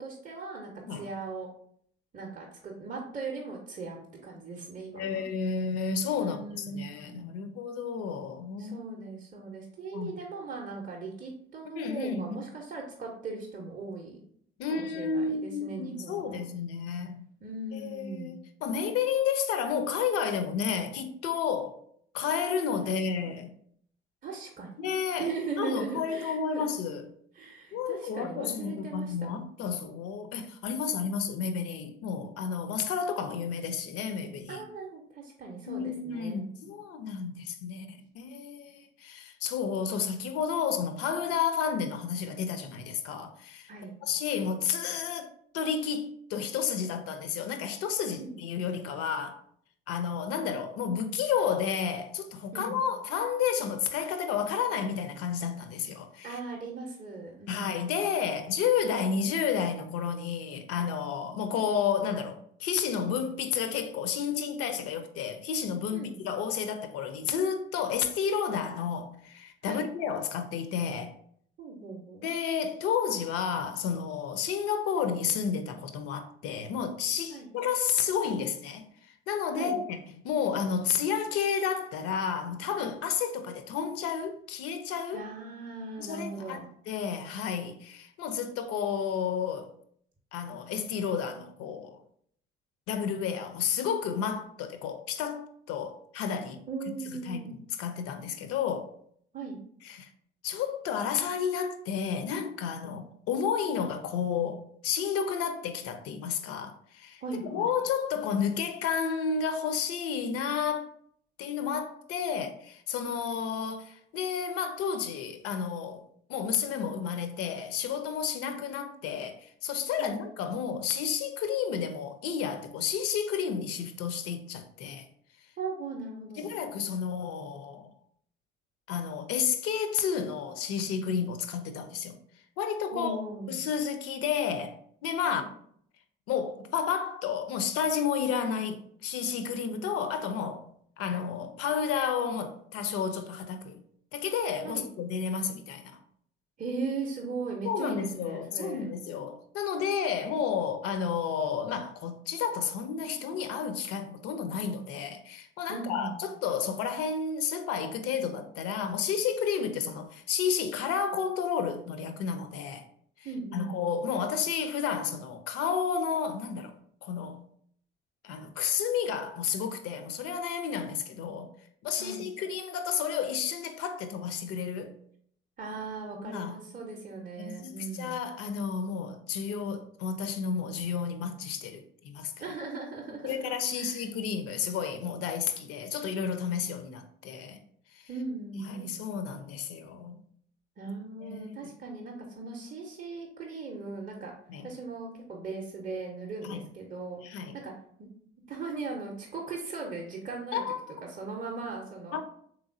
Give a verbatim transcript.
としては、なんかツヤを、なんか作っ、マットよりもツヤって感じですね、今は。えー、そううなんですん。ね。なるほど。そうです、そうです。っていう意味でも、まあなんかリキッドのうん方がもしかしたら使ってる人も多いうんかもしれないですね、うーん、日本は。そうですね。うえー、ん。まあ、メイベリンでしたらもう海外でもね、きっと買えるので、確かに。ね、多分買えると思います。確かに私のと忘れてこにもあました。ったぞ。え、あります、あります、メイベリン。もう、あの、マスカラとかも有名ですしね、メイベああ、リン。確かにうそうですね。ん、そうなんですね。えー、そうそう、先ほど、そのパウダーファンデの話が出たじゃないですか。はい。私、もうずーっとリキッド一筋だったんですよ。なんか一筋ってうん。いうよりかは、あの、なんだろう、もう不器用で、ちょっと他のうん。ファンデーションの使い方がわからないみたいな感じだったんですよ。ああ、あります。うはい。ん。で、じゅう代、にじゅう代の頃に、あの、もうこう、なんだろう、皮脂の分泌が結構新陳代謝が良くて、皮脂の分うん。泌が旺盛だった頃に、ずーっとエスティローダーのダブルはい。ケアを使っていて、ほうほうほう。で、当時は、その、シンガポールに住んでたこともあって、もう湿気はい。がすごいんですね。なので、はい。もう、あの、ツヤ系だったら、多分汗とかで飛んじゃう消えちゃうああ、そなるれがあっほど。て、はい。もうずっとこう、あの、エスティローダーのこう、ダブルウェアをすごくマットでこう、ピタッと肌にうくっつくタイプにーん。使ってたんですけど、はい。ちょっと荒沢になって、なんかあの、重いのがこう、しんどくなってきたって言いますか。でもはいはい。もうちょっとこう、抜け感が欲しいなっていうのもあって、その、で、まあ当時、あの、もう娘も生まれて、仕事もしなくなって、そしたはい。らなんかもう シーシー クリームでもいいやってこう シーシー クリームにシフトしていっちゃって、ほうほう、なるほしばど。らくその、あの、エスケーツー の シーシー クリームを使ってたんですよ。割とこう、おー。薄付きで、で、まあ、もうパパッと、もう下地もいらない シーシー クリームと、あともう、あの、パウダーをもう多少ちょっと叩くだけでもうすはい。ぐ出れますみたいな。ええー、すごい。めっそうなんちゃいいですね、ですよ。そうなんでそれ。すよ。なので、もう、あの、まあ、こっちだとそんな人に会う機会もほとんどないので、もうなんか、うん。ちょっとそこら辺スーパー行く程度だったら、もう シーシー クリームってその シーシー、カラーコントロールの略なので、うんうあの、ん。こう、もう私普段その顔の、なんだろう、この、あの、くすみがもうすごくて、もうそれは悩みなんですけど、まあ、はい。シーシー クリームだとそれを一瞬でパッて飛ばしてくれる。ああ、わかります。まあ、そうですよね。めちゃくちうん。ゃ、あの、もう、需要、私のもう需要にマッチしてるって言いますか。それから シーシー クリーム、すごいもう大好きで、ちょっといろいろ試すようになって、うんうんはい、うん。そうなんですよ。なるほど。確かになんかその シーシー クリーム、なんかはい、私も結構ベースで塗るんはい、ですけど、はい。なんかたまにあの遅刻しそうで時間ない時とかそのままそのあ、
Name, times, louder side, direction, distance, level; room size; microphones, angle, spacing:
voice 1, 0.0-1.5 2.1-5.2 6.2-7.3 8.6-14.2 14.7-16.5 17.4-18.4 24.2-24.7 25.2-26.7 27.3-29.3 34.5-36.4 43.7-43.9 48.2-48.3 52.5-52.8 56.2-57.7 65.9-66.1 69.7-69.8 71.6-72.3 77.3-77.5 79.5-79.7 85.1-86.7 96.7-97.6 99.3-99.6 102.8-103.0 107.2-107.7 112.3-112.4 118.4-118.5 120.0-120.1 125.6-126.5 132.9-133.6 135.2-135.5 144.6-144.8 146.6-148.9 155.7-156.2 163.2-163.7 171.2-171.3 172.0-172.3 175.6-178.2 182.4-184.1 188.1-188.9 190.8-194.3 194.6-197.7 198.0-198.1 198.5-200.6 201.0-202.2, right 4 dB, 25° right, 0.6 m, -38 dB
voice 2, 4.9-6.4 6.7-8.8 9.9-10.2 11.8-12.4 14.6-17.3 17.7-21.8 22.1-23.5 24.8-25.3 25.6-27.1 27.7-34.6 35.7-43.7 44.0-49.4 49.9-56.4 57.5-71.1 72.2-78.8 79.3-80.0 80.2-85.2 86.0-89.7 90.3-92.0 92.9-96.6 96.9-97.0 97.2-98.9 99.8-100.1 100.4-107.2 107.5-110.9 111.4-116.0 116.3-125.1 126.4-127.9 128.9-132.2 132.6-133.2 133.5-135.4 136.3-140.6 141.0-143.8 144.1-146.0 147.6-162.8 163.5-166.7 167.0-167.4 168.2-171.5 171.8-174.9 176.2-176.6 177.4-182.3 183.2-187.6 187.9-188.0 188.6-190.2 191.2-191.7 194.5-194.7 196.4-196.6 197.2-197.6 200.5-200.9 202.1-202.2, left 7 dB, 50° left, 0.5 m, -31 dB
3.5 x 3.0 x 2.4 m
figure-of-eight pair, 45°, 31 cm